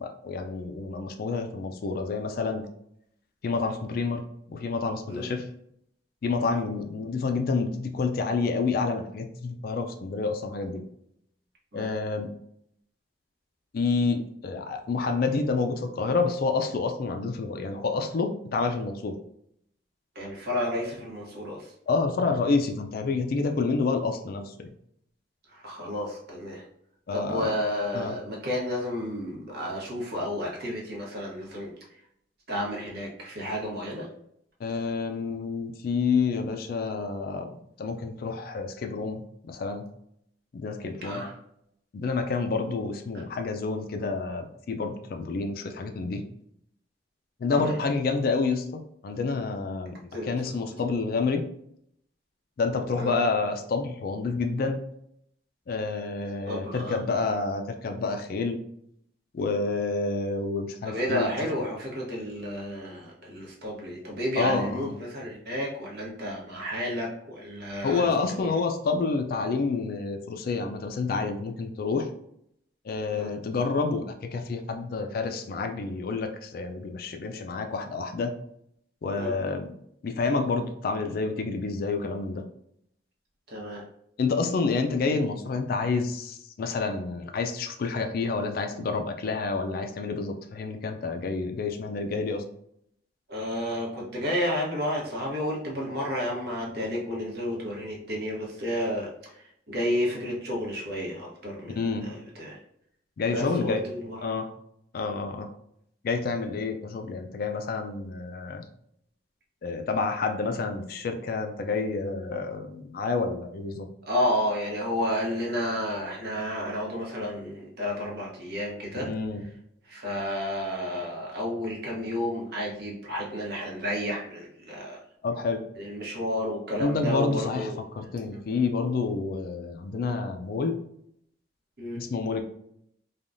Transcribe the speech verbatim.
يعني مش موجودة غير في المنصورة، زي مثلا في مطعم اسمه بريمر، وفي مطعم اسمه ذا مم. شيف. دي مطاعم نظيفة جدا، بتدي كواليتي عالية قوي، أعلى من حاجات كتير في القاهرة واسكندرية أصلا الحاجات دي. مم. آه، في آه، محمدي ده موجود في القاهرة، بس هو أصله أصلا عندنا في الم... يعني هو أصله اتعمل في المنصورة. يعني الفرع الرئيسي في المنصورة أصلا. اه الفرع الرئيسي، فأنت هتيجي هتيجي تاكل منه بقى الأصل نفسه يعني. خلاص تمام. ف طب آه. ومكان لازم أشوفه أو أكتيفيتي مثلا لازم تعمل هناك في حاجة معينة؟ آم، في يا باشا، أنت ممكن تروح سكيب روم مثلا، ده سكيب روم. اه. عندنا مكان برضو اسمه حاجة زون كده، فيه برضو ترامبولين وشوية حاجات من دي. عندنا برضو تمام. حاجة جامدة قوي يا اسطى، عندنا مكان اكتيفيتي. اسمه اسطبل الغمري. ده انت بتروح اه. بقى اسطبل، هو نضيف جدا. آه، طب تركب اه. بقى تركب بقى خيل و... ومش طب عارف ايه ايه، ده وتشوف. حلو فكرة ال الاسطبل دي. طب ايه اه بيعلموك مثلا هناك ولا انت مع حالك هو ولا اسمه اصلا ايه؟ هو اسطبل تعليم آه، فروسية عامة، بس انت عادي انت ممكن تروح آه، مم. تجرب، ويبقى كده في حد فارس معاك بيقول لك، يعني بيمشي بيمشي معاك واحدة واحدة، مم. وبيفهمك برضو تتعامل ازاي وتجري بيه ازاي وكلام من ده. تمام. انت اصلا يعني انت جاي المنصورة، انت عايز مثلا عايز تشوف كل حاجة فيها، ولا انت عايز تجرب اكلها، ولا عايز تعمل ايه بالظبط؟ فهمني كده، انت جاي جاي اشمعنى جاي ليه اصلا؟ آه كنت جاي اقابل واحد صاحبي وقلت بالمرة يا عم اعدي عليك وننزل وتوريني الدنيا، بس هي جاي فكرة شغل شوية اكتر من امم آه، بتاع. جاي بس شغل جاي. فقلت بالمرة. اه اه اه اه جاي تعمل ايه كشغل؟ يعني انت جاي مثلا آه، تبع حد مثلا في الشركة، انت جاي آه، معاه ولا ايه بالظبط؟ اه اه يعني هو قال لنا احنا هنقعدوا مثلا تلات اربع ايام كده. امم فا اول كام يوم عادي براحتنا ان احنا نريح من ال- طب حلو. من المشوار والكلام عندك ده برضو صحيح، وبرضه. فكرتني في برضو آه، عندنا مول مم. اسمه مول.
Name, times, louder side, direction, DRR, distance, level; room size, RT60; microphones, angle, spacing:
voice 1, 0.0-2.6 3.4-5.5 6.2-10.8 11.7-12.3 13.7-19.1 21.9-24.7 27.1-27.6 27.9-28.2 34.6-39.8 40.5-41.2 41.9-46.2 47.4-49.9 50.2-51.4 52.6-54.8 55.7-58.6 59.3-61.3 64.4-65.0 67.8-72.1 72.8-78.3 79.0-79.7 80.0-82.4 84.2-92.4 101.8-102.1 103.2-103.8 104.2-104.5 104.9-105.5 106.0-108.7 109.6-113.9 119.1-119.4 125.2-125.6 126.8-127.7 128.0-130.8 132.0-132.4, left 4 dB, 55° left, 5 dB, 0.3 m, -28 dB
voice 2, 20.1-21.7 25.5-26.6 27.1-31.7 32.5-34.1 41.0-41.3 47.5-47.8 50.1-50.5 53.0-53.2 56.5-57.0 60.8-68.1 73.1-73.3 79.2-79.4 83.5-83.8 93.3-102.6 103.3-104.2 105.1-105.2 114.1-119.1 119.9-125.0 125.8-127.8 131.8-132.0, equal, 60° right, -3 dB, 0.9 m, -31 dB
3.4 x 2.2 x 2.5 m, 0.73 s
head